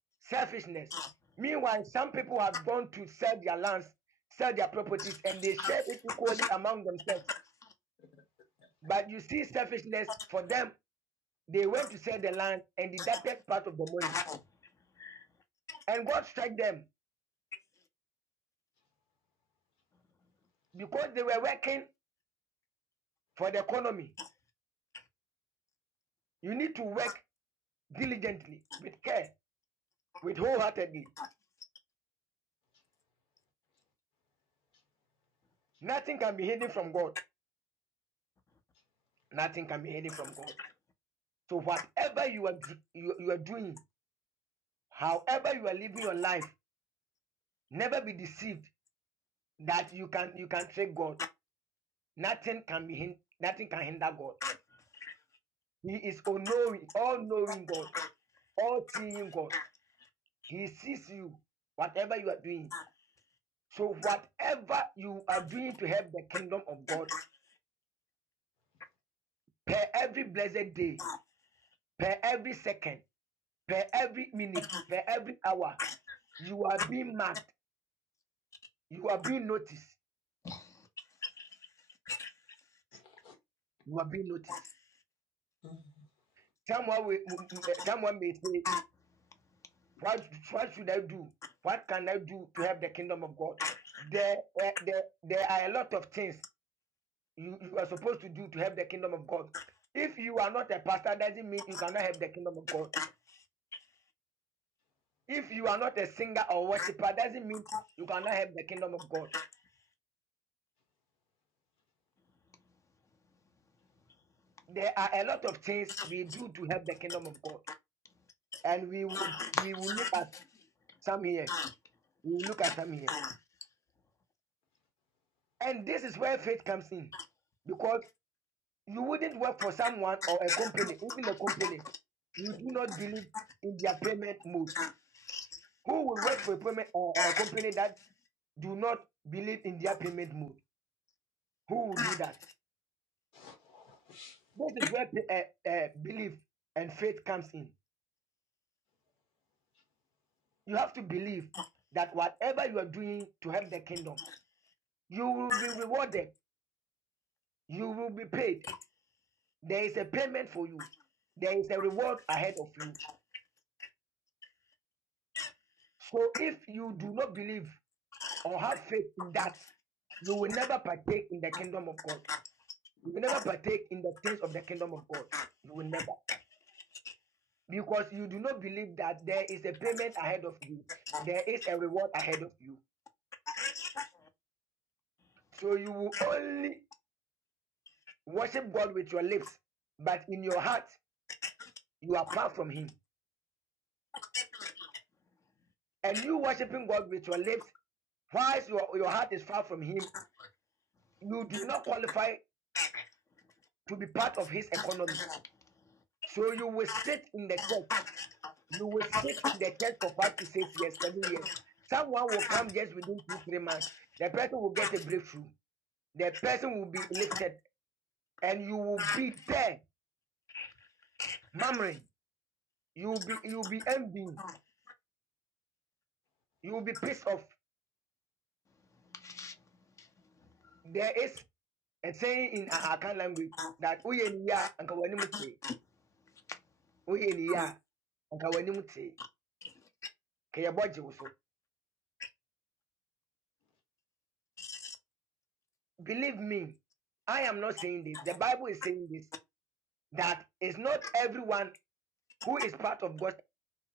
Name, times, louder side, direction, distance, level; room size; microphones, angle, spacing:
voice 1, 0.2-0.9 1.4-3.9 4.3-7.2 8.8-10.7 11.5-14.1 15.9-16.9 20.7-21.9 23.4-24.1 26.4-27.2 27.9-29.3 30.2-31.1 35.8-37.1 39.3-40.5 41.5-43.8 44.9-46.5 47.7-48.7 49.6-51.2 52.2-53.1 53.4-54.4 55.8-57.9 58.6-59.5 60.5-61.4 61.8-62.7 63.7-67.1 69.7-71.0 72.0-73.0 73.7-75.8 76.4-77.4 78.9-79.9 83.9-84.5 86.7-88.7 90.0-91.3 91.6-93.6 94.0-96.4 97.4-99.5 99.9-102.9 105.3-107.7 108.0-109.3 114.7-117.6 118.6-119.3 119.6-120.3 121.0-121.5 122.2-123.1 125.6-127.1 127.7-128.1 128.9-131.8 132.4-133.3 133.6-134.7 135.9-137.9 138.6-140.6 141.7-142.3 144.6-146.4 146.8-147.7 150.7-151.5 151.9-154.2 155.1-156.3 157.7-158.6 159.6-160.9 161.4-163.0 166.0-167.8 168.4-169.5 170.2-172.2 173.0-175.3 175.6-176.2 177.7-180.8 181.2-182.8 185.5-186.8 188.3-189.6 190.0-191.0 192.0-192.9 196.0-197.7 198.3-200.1 201.2-202.4 203.9-205.2 206.3-207.8 208.7-211.4 211.9-213.8 214.2-215.5 216.1-217.5 218.4-219.8 221.5-222.0 223.0-224.4 226.6-227.5 230.8-231.4 232.0-233.5 233.8-235.5 237.1-237.8 238.3-239.2 240.5-241.3 246.0-246.7 247.3-249.2 250.1-251.7 252.4-253.4, right 6 dB, 35° right, 0.4 m, -34 dB
voice 2, 5.0-5.7 6.3-6.5 11.8-11.9 13.0-13.1 14.0-14.4 15.0-15.2 15.7-15.8 31.2-31.3 40.1-40.2 40.6-40.7 54.4-54.5 55.0-55.1 56.5-56.6 57.7-58.1 58.9-59.0 59.5-59.6 62.7-62.8 64.0-64.1 65.3-65.4 66.9-67.2 71.0-71.2 74.6-74.8 75.8-75.9 76.3-76.5 80.4-80.8 81.2-81.5 82.1-82.3 84.5-84.6 88.6-88.8 92.6-92.7 93.6-94.3 99.5-99.6 101.7-101.8 102.9-103.1 106.8-106.9 107.7-107.8 109.3-109.5 115.9-116.1 118.5-118.6 119.1-120.1 121.5-121.7 122.4-122.7 123.1-123.4 130.2-130.9 131.2-131.7 132.3-132.6 132.9-133.0 133.3-133.4 134.7-135.7 136.2-136.5 137.1-137.5 139.9-140.0 142.0-142.2 144.8-144.9 151.5-151.7 154.2-154.4 155.5-155.8 158.7-158.8 160.8-160.9 163.0-163.1 163.8-163.9 165.3-165.5 168.2-168.5 170.1-170.4 171.5-171.6 172.1-172.4 173.3-173.4 174.2-174.3 175.3-175.5 175.9-176.4 177.0-177.1 181.1-181.3 183.5-184.1 186.1-186.2 191.4-191.7 192.3-192.4 194.3-194.9 196.1-196.2 200.1-200.2 201.5-201.7 202.7-203.0 204.7-205.4 206.9-207.0 207.6-208.8 209.1-209.6 210.2-210.3 210.8-211.6 212.3-212.6 213.3-214.0 214.8-215.0 217.0-217.4 219.0-219.2 220.5-220.7 221.2-221.7 223.3-223.4 224.4-224.6 229.1-229.5 230.0-230.1 232.7-232.9 233.6-233.7 234.6-234.7 235.3-235.8 236.5-236.6 237.5-237.7 239.2-239.3 239.6-239.7 242.2-242.3 244.6-245.0 248.1-248.4 251.0-251.1, left 4 dB, 35° left, 0.6 m, -37 dB
voice 3, 82.9-83.3 85.6-86.0 143.3-144.4 173.0-173.1, left 5 dB, 75° left, 1.2 m, -53 dB
2.9 x 2.0 x 2.6 m
supercardioid pair, 85°, 9 cm